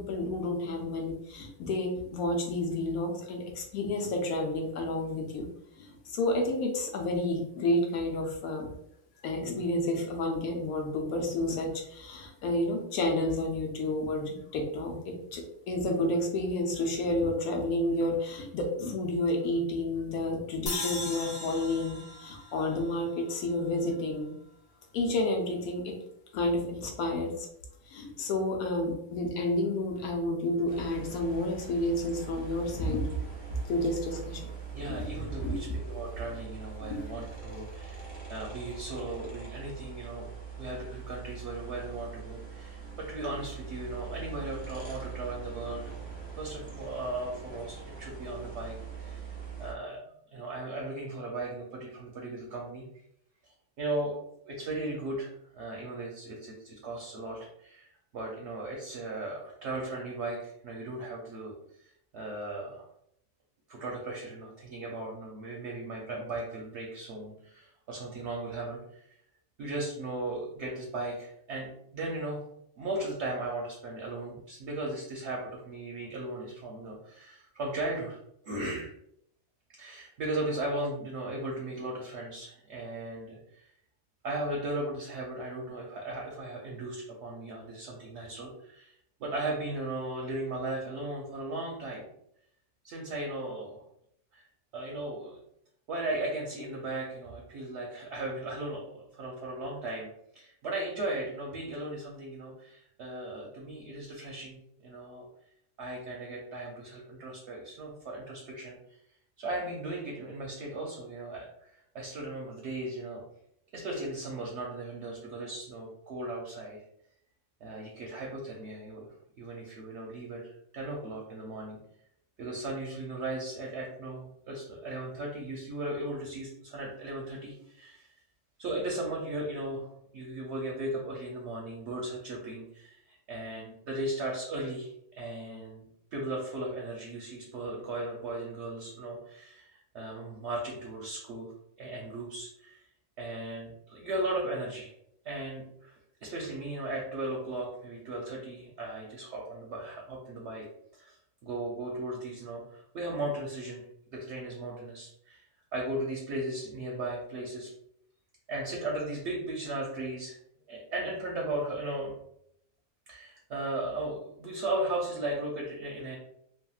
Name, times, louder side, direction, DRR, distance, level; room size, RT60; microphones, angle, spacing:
voice 1, 0.0-5.5 5.8-8.7 9.2-14.9 15.3-24.3 24.9-25.9 26.3-27.5 27.9-33.1 33.7-34.4 34.9-35.6 36.8-37.0, left 1 dB, 90° left, 2 dB, 1.1 m, -30 dB
sound 1, 20.7-23.9, left 2 dB, 55° left, 0.8 m, -39 dB
sound 2, 30.7-49.7, right 6 dB, 20° right, 0.6 m, -42 dB
voice 2, 34.7-40.3 40.6-45.9 46.3-49.2 49.6-52.8 53.4-54.2 54.5-61.9 62.1-62.8 63.7-69.0 69.6-72.4 72.8-78.2 78.4-78.9 79.8-83.7 84.2-92.1 92.8-93.8 94.3-94.4 94.7-95.4 95.9-100.1 100.3-105.3 105.8-108.8 109.4-113.2 113.7-116.8 117.6-121.8 122.4-128.1 128.6-129.9 130.1-141.5 141.8-142.9 143.2-144.9 145.2-150.7 150.9-153.8 154.1-155.4 155.7-157.7 158.5-160.4 160.7-162.1 163.1-166.2, right 2 dB, 65° right, -1 dB, 0.8 m, -37 dB
3.4 x 2.3 x 2.3 m, 0.74 s
omnidirectional pair, 1.5 m